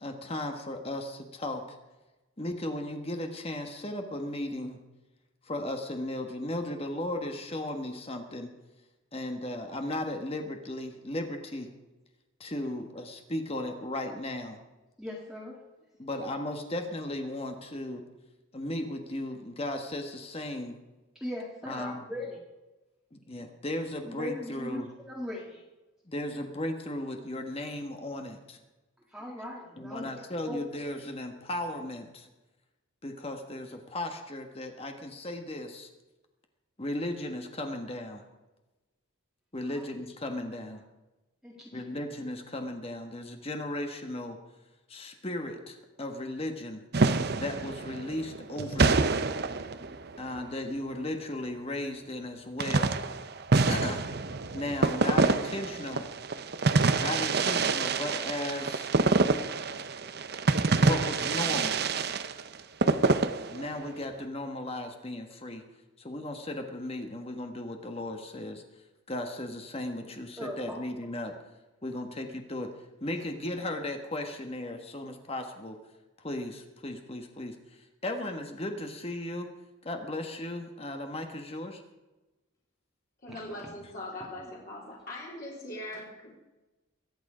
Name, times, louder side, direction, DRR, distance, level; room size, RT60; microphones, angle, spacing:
voice 1, 0.0-1.6 2.4-4.8 5.4-8.5 9.1-11.7 12.4-14.6 16.0-18.0 18.5-20.8 21.6-22.0 23.1-24.9 26.1-28.6 29.8-32.3 33.0-35.9 36.8-38.2 39.5-40.8 41.7-44.4 44.9-46.8 47.4-49.2 50.2-53.0 53.7-54.0 54.5-56.0 57.0-58.9 60.7-61.8 63.5-65.6 66.0-68.6 69.1-71.3 71.8-72.7 73.0-75.8 76.2-77.5 78.0-79.5 79.8-81.8, left 1 dB, 30° left, 5 dB, 1.4 m, -36 dB
voice 2, 15.0-15.6 21.1-22.4 24.0-25.6 29.1-30.1 30.4-30.6 39.7-39.8 41.4-42.0 49.6-49.9 70.0-70.1 70.4-70.8 71.9-72.1 83.3-83.5 84.4-84.5, left 1 dB, 5° right, -3 dB, 1.8 m, -40 dB
sound 1, 46.9-50.4 52.6-63.9, right 3 dB, 50° right, 0.7 m, -27 dB
voice 3, 83.2-86.3, left 1 dB, 45° left, -5 dB, 3.7 m, -41 dB
23.0 x 9.1 x 5.0 m, 1.1 s
head